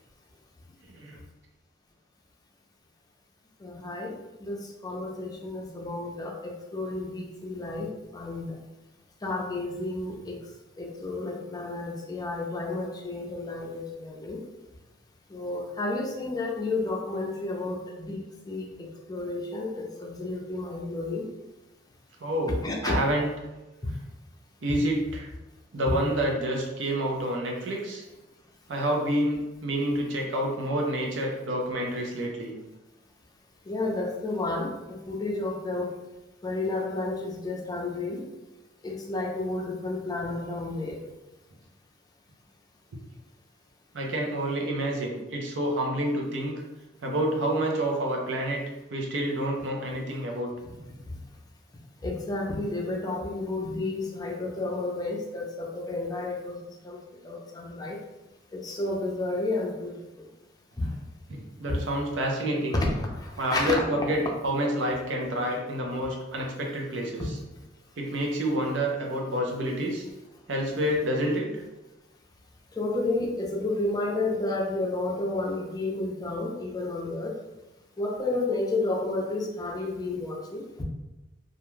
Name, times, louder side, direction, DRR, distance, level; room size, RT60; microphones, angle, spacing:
voice 1, 3.6-8.6 9.2-10.4 10.8-14.4 15.3-21.2 22.6-23.0 23.8-23.9 24.7-24.8 33.7-35.9 36.4-38.2 38.8-41.0 52.0-56.6 56.8-57.0 57.2-58.0 58.5-59.9 60.8-60.9 61.7-61.8 62.7-63.8 72.8-77.3 78.0-80.6, left 2 dB, 20° left, -1 dB, 0.4 m, -31 dB
voice 2, 22.2-22.6 22.8-23.3 24.6-25.3 25.7-28.0 28.7-32.5 43.9-46.6 47.0-48.6 48.9-50.5 60.8-60.9 61.3-62.8 63.4-64.2 64.4-67.3 68.0-70.1 70.5-71.5, right 1 dB, 70° right, 0 dB, 0.6 m, -28 dB
2.4 x 2.2 x 3.0 m, 1.1 s
head